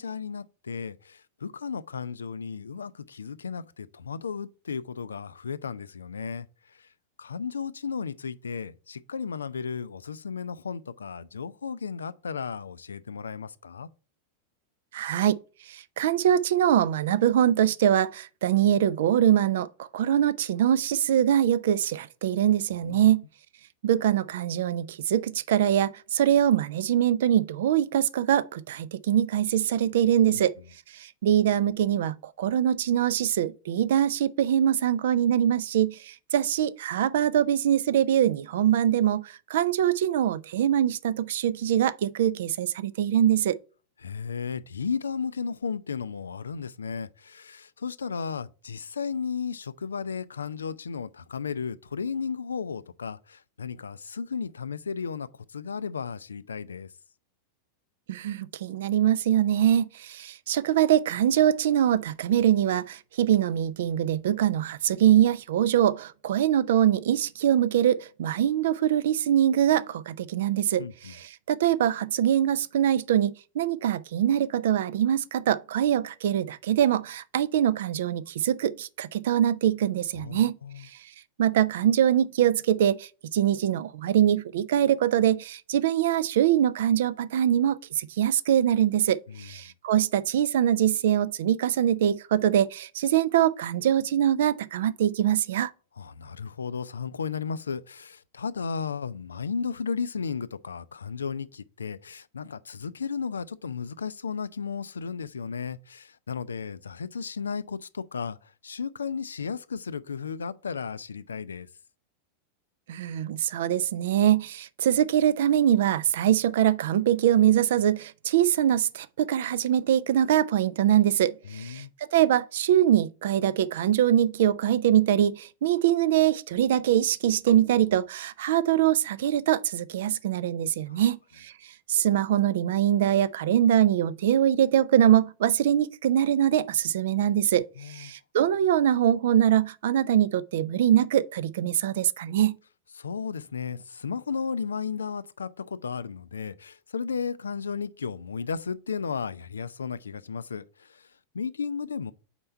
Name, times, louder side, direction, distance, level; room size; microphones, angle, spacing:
voice 1, 0.0-6.5 6.8-6.9 7.2-13.9 22.8-23.1 30.3-30.4 44.0-56.9 70.8-71.1 80.1-80.8 89.3-89.5 96.0-108.4 108.6-111.7 121.5-121.9 130.9-131.1 137.8-138.1 143.0-151.1 151.3-152.1, left 6 dB, 70° left, 0.3 m, -34 dB
voice 2, 14.9-15.4 15.7-23.2 23.8-30.5 30.9-43.6 58.1-80.6 81.4-95.7 112.9-121.8 122.1-131.5 131.9-142.6, right 10 dB, 60° right, 0.3 m, -23 dB
4.4 x 4.3 x 5.4 m
figure-of-eight pair, 90°, 0 cm